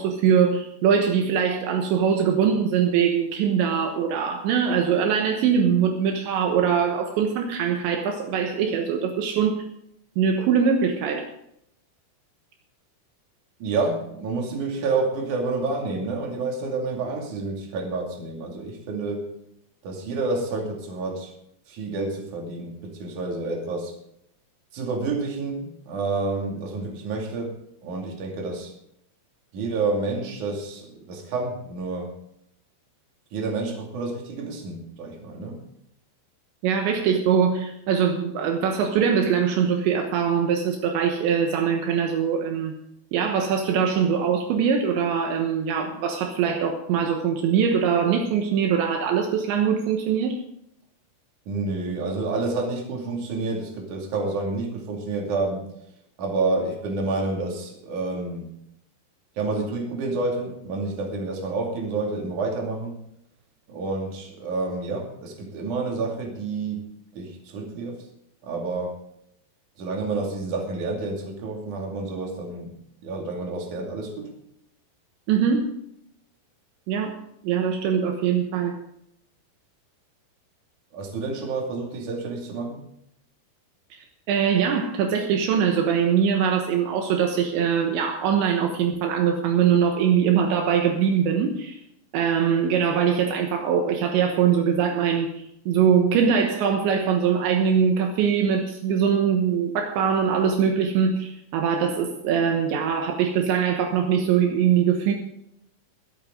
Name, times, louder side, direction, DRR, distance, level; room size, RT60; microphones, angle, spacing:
voice 1, 0.0-9.6 10.2-11.2 36.6-42.8 43.1-50.4 75.3-75.7 76.9-77.1 77.4-78.7 84.3-91.8 92.1-95.3 95.7-105.1, right 7 dB, 75° right, 3 dB, 3.4 m, -22 dB
voice 2, 13.6-19.3 19.8-21.3 21.7-23.9 24.7-28.7 29.5-32.1 33.3-35.6 51.5-55.7 56.2-58.5 59.4-63.0 63.7-66.9 67.1-68.1 68.4-69.0 69.8-72.7 73.0-74.3 80.9-82.8, right 3 dB, 45° right, 1 dB, 3.5 m, -29 dB
23.0 x 8.8 x 3.8 m, 0.76 s
omnidirectional pair, 5.4 m